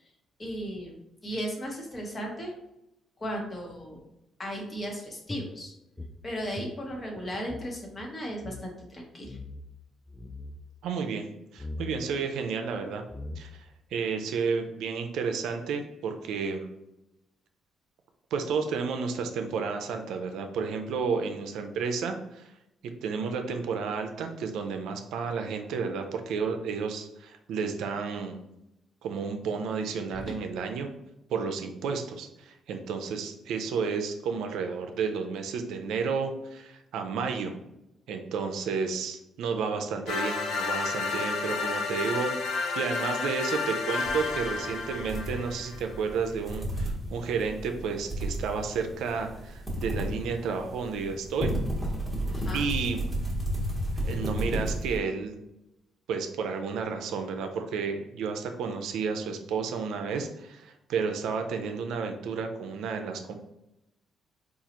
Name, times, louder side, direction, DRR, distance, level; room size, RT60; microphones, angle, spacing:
voice 1, 0.4-1.0 1.2-2.5 3.2-4.0 4.4-5.7 6.2-9.4 30.1-30.2 52.3-52.6, equal, 30° left, 0 dB, 1.0 m, -36 dB
sound 1, 5.3-7.7 8.0-8.1 8.4-8.7 9.2-9.7 10.1-10.6 11.6-12.0 12.7-12.8 13.1-13.7, left 2 dB, 15° left, 0.3 m, -40 dB
voice 2, 10.8-11.3 11.5-13.0 13.4-16.7 18.3-22.5 23.0-28.4 29.0-30.9 31.3-37.6 38.1-51.5 52.5-53.0 54.0-55.4 56.1-63.3, right 5 dB, 85° right, 6 dB, 0.4 m, -31 dB
sound 2, 40.1-46.0, left 4 dB, 70° left, 0.6 m, -31 dB
sound 3, 44.0-55.0, right 1 dB, 10° right, 1.1 m, -33 dB
3.9 x 2.4 x 2.9 m, 0.87 s
cardioid pair, 90°, 0 cm